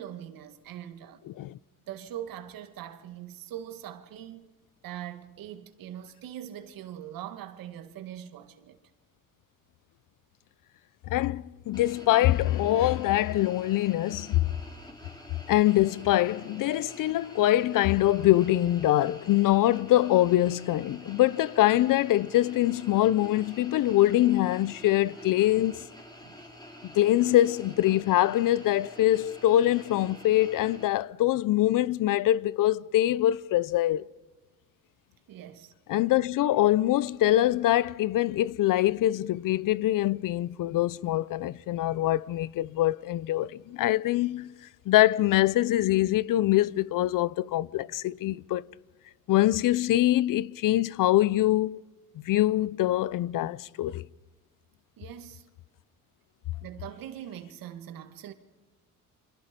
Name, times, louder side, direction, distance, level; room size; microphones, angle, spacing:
voice 1, 0.0-1.2 1.9-4.5 4.8-8.8 26.2-26.4 35.3-35.7 55.0-55.5 56.6-58.3, right 11 dB, 85° right, 2.0 m, -42 dB
voice 2, 1.3-1.6 11.1-14.4 15.5-25.8 26.8-34.1 35.9-44.5 44.9-48.7 49.3-51.8 52.2-54.0, left 14 dB, 70° left, 0.7 m, -24 dB
sound 1, 11.7-30.9, equal, 10° left, 4.6 m, -48 dB
29.0 x 25.5 x 5.3 m
cardioid pair, 115°, 33 cm